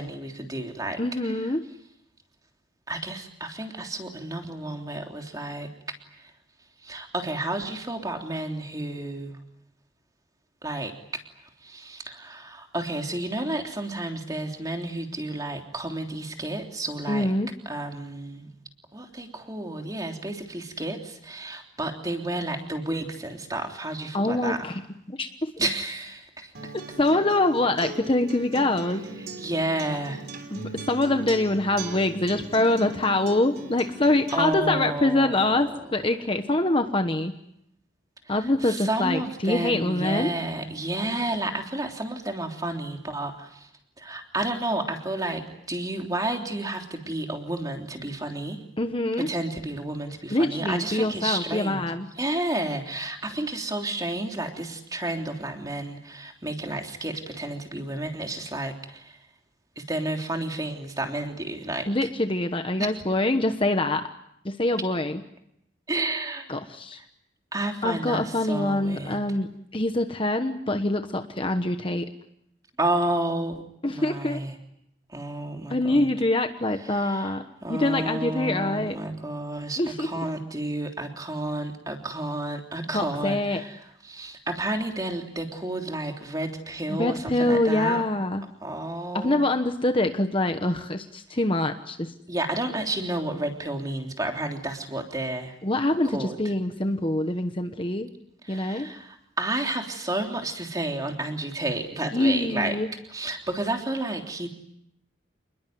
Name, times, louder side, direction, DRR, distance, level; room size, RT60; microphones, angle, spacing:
voice 1, 0.0-1.5 2.9-6.3 6.8-9.4 10.6-10.9 11.6-17.3 17.6-18.5 18.9-24.6 25.6-26.7 29.4-30.2 34.3-35.9 38.2-43.7 44.0-48.6 49.2-51.8 52.2-59.2 59.7-61.9 62.8-62.9 65.9-66.5 67.5-69.2 72.8-74.5 75.1-76.1 76.8-77.3 77.6-88.0 88.6-89.5 92.3-95.5 96.1-96.4 98.4-102.8 103.1-104.5, right 2 dB, 20° right, 3 dB, 3.3 m, -31 dB
voice 2, 1.0-1.6 17.1-17.5 24.1-24.8 25.1-25.5 26.7-29.1 30.5-37.3 38.3-40.3 48.8-49.3 50.3-52.1 61.9-64.1 64.4-65.2 66.5-67.0 67.8-72.1 73.8-74.4 75.7-77.4 77.7-79.0 79.8-80.1 82.9-83.6 86.9-88.4 89.1-92.1 95.6-98.1 98.5-98.9 102.1-102.9, left 2 dB, 25° left, 7 dB, 1.2 m, -25 dB
Acoustic guitar, 26.5-34.5, right 3 dB, 50° right, 3.7 m, -39 dB
28.5 x 21.0 x 9.4 m, 0.76 s
head